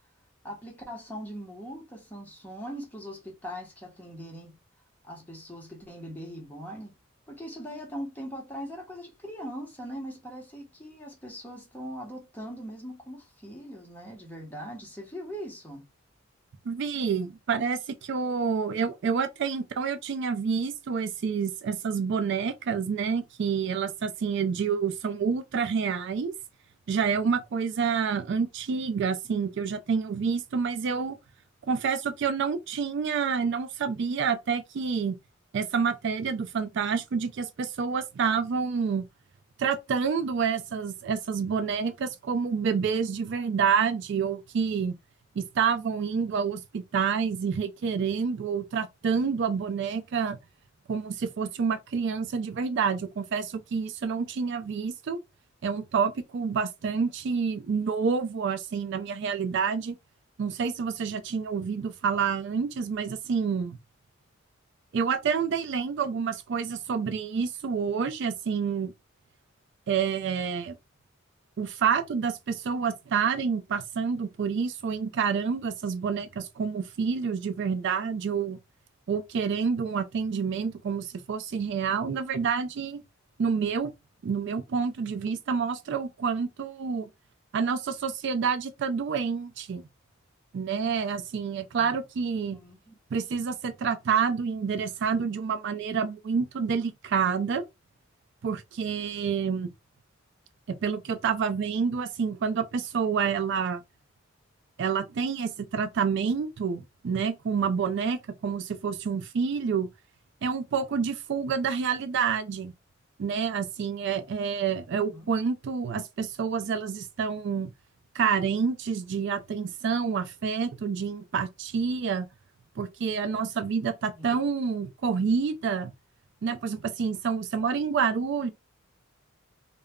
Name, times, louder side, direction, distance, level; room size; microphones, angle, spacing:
voice 1, 0.4-4.6 5.0-6.9 7.3-15.9 91.8-92.0 92.5-93.0 115.1-115.3 124.1-124.3, equal, 10° left, 0.9 m, -41 dB
voice 2, 16.7-26.3 26.9-31.2 31.7-35.2 35.5-39.1 39.6-44.9 45.4-50.4 50.9-55.2 55.6-60.0 60.4-63.8 64.9-68.9 69.9-70.8 71.6-78.6 79.1-83.0 83.4-83.9 84.2-87.1 87.5-89.8 90.5-92.6 93.1-97.7 98.4-99.7 100.7-103.8 104.8-109.9 110.4-112.7 113.2-117.7 118.1-122.3 122.8-125.9 126.4-128.5, right 6 dB, 60° right, 0.3 m, -28 dB
2.2 x 2.0 x 3.5 m
head